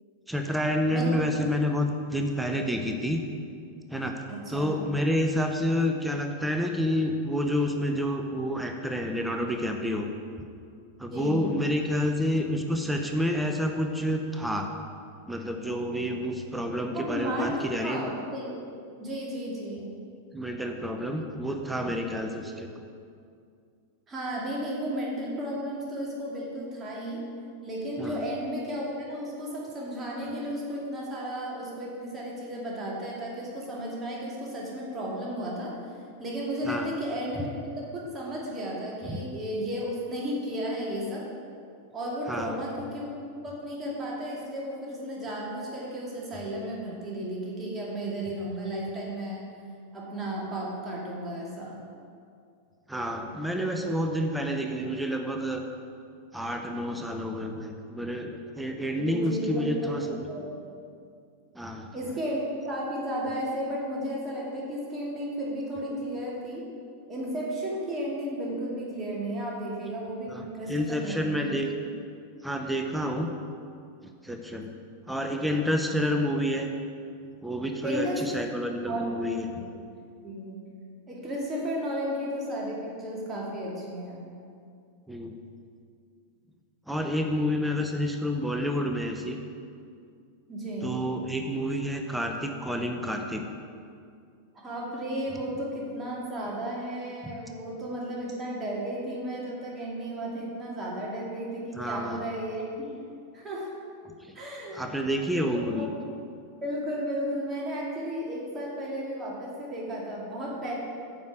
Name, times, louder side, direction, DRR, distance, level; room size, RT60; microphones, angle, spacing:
voice 1, 0.3-3.2 3.9-4.2 4.5-10.1 11.0-14.7 15.3-18.1 20.3-22.7 28.0-28.2 36.7-36.9 39.1-39.2 42.3-42.6 52.9-55.6 56.3-60.2 61.5-61.9 70.3-70.4 70.7-71.7 72.4-73.3 74.2-74.7 75.1-76.7 77.4-79.5 85.1-85.4 86.9-89.4 90.8-93.5 97.2-97.4 101.8-102.2 104.0-104.4 104.7-105.9, equal, 5° right, 3 dB, 0.7 m, -29 dB
voice 2, 4.3-4.8 11.1-11.5 16.9-18.6 19.0-19.9 22.4-22.5 24.1-27.3 27.6-35.7 36.2-41.2 41.9-43.1 43.4-49.5 49.9-51.8 59.0-60.5 61.9-66.7 67.1-71.5 77.8-78.2 78.9-79.2 79.6-79.7 80.2-80.6 81.1-84.2 90.5-90.9 94.6-103.0 103.3-103.7 104.3-104.8 105.4-105.9 106.6-110.7, equal, 20° right, -4 dB, 2.3 m, -33 dB
9.4 x 5.3 x 6.2 m, 2.3 s
figure-of-eight pair, 90°, 0 cm